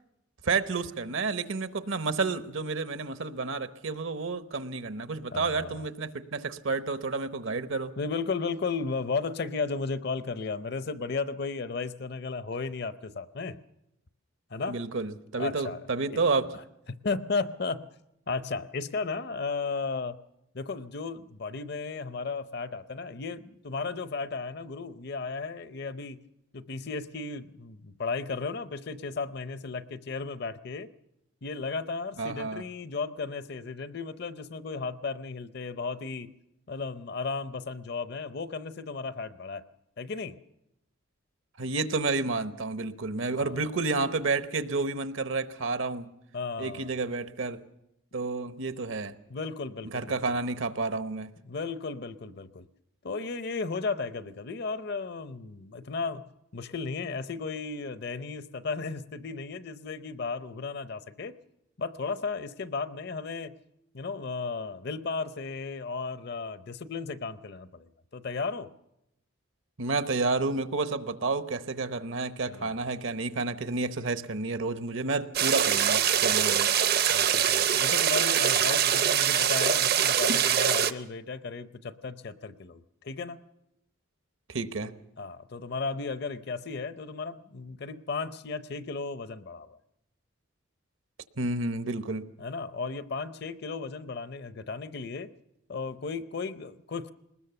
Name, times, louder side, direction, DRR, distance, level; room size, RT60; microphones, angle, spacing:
voice 1, 0.4-7.9 14.7-16.5 32.2-32.6 41.6-46.1 46.6-47.6 48.1-49.1 49.9-51.3 69.8-76.7 84.5-84.9 91.4-92.3, right 3 dB, 65° right, 11 dB, 1.0 m, -30 dB
voice 2, 5.3-5.8 8.0-13.6 14.5-14.8 15.4-16.2 16.5-16.6 17.0-17.9 18.3-20.2 20.5-26.2 26.5-30.9 31.4-36.3 36.7-39.6 40.0-40.4 43.4-43.6 46.3-47.0 49.3-50.4 51.4-52.7 53.0-56.2 56.5-61.4 61.8-63.5 63.9-68.7 72.5-72.8 77.1-83.5 85.2-89.8 92.4-95.3 95.7-97.1, left 4 dB, 50° left, 14 dB, 0.7 m, -35 dB
sound 1, 75.3-80.9, right 9 dB, 45° right, 0.7 m, -24 dB
21.0 x 19.5 x 6.9 m, 0.87 s
head